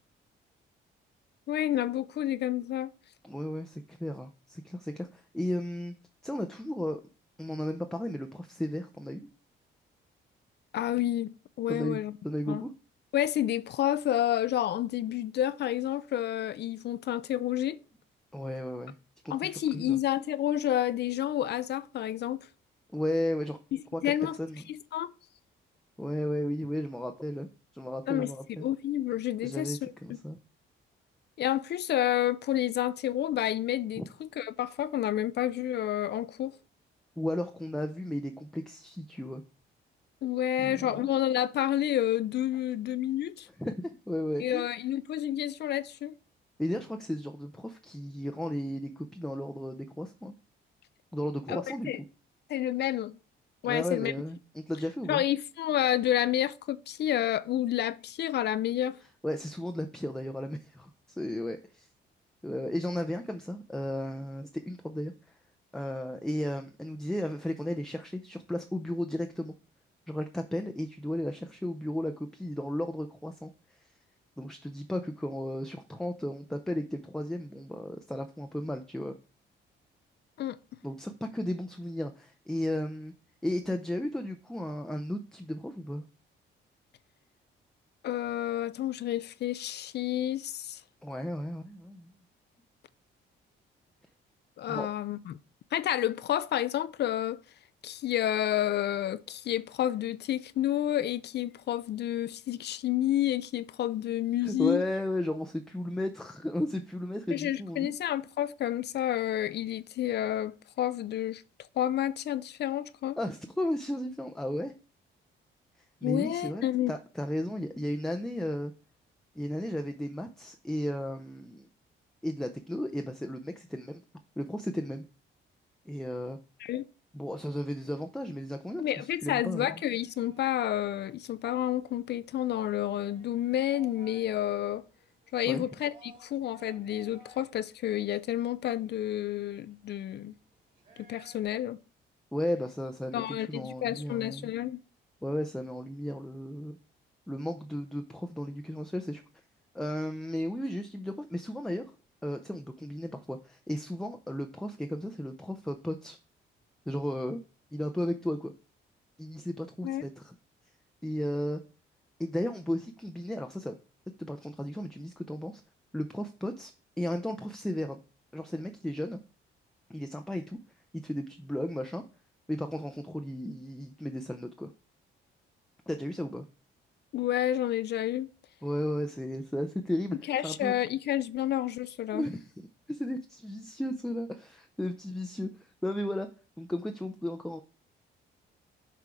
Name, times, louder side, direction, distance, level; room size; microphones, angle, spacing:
voice 1, 1.5-2.9 10.7-12.1 12.5-12.6 13.1-17.8 19.3-22.5 24.0-24.4 24.9-25.1 28.1-28.3 28.6-29.9 31.4-36.5 40.2-43.5 44.4-46.1 51.5-52.0 52.5-53.2 53.6-54.1 55.1-59.0 80.4-80.6 88.0-90.8 94.6-95.4 95.7-97.4 97.8-104.8 107.3-111.4 111.8-113.2 116.0-116.9 126.6-126.8 128.8-134.8 135.3-140.3 141.1-141.8 143.1-144.8 159.8-160.0 177.1-178.3 180.3-182.3, left 12 dB, 60° left, 0.4 m, -30 dB
voice 2, 3.2-5.9 6.2-7.0 7.4-9.3 11.7-12.0 12.2-12.7 18.3-19.0 19.2-20.0 22.9-23.6 23.9-24.7 26.0-27.5 27.7-28.6 29.4-30.4 34.0-34.1 37.2-39.4 40.6-41.0 43.6-44.7 46.6-50.3 51.1-51.9 53.6-55.2 59.2-61.9 62.4-65.1 65.7-69.5 70.1-73.5 74.4-79.1 80.8-83.1 83.4-86.0 91.0-92.1 94.7-94.9 104.4-107.9 113.2-114.7 116.0-118.7 119.4-121.7 122.2-124.0 124.4-125.0 125.9-126.4 127.1-129.8 135.4-135.6 142.3-144.5 145.2-146.8 147.3-149.2 149.7-151.8 152.2-156.2 156.9-157.4 157.7-158.5 159.2-160.3 161.0-161.6 162.2-163.8 164.2-165.6 165.9-168.0 168.3-169.2 169.9-170.6 171.0-172.0 172.5-174.7 175.9-176.5 178.6-180.8 182.1-182.4 182.9-186.3 186.6-187.6, left 1 dB, ahead, 0.5 m, -34 dB
sound 1, 129.4-141.5, right 3 dB, 40° right, 3.0 m, -59 dB
6.7 x 3.6 x 4.8 m
cardioid pair, 90°, 20 cm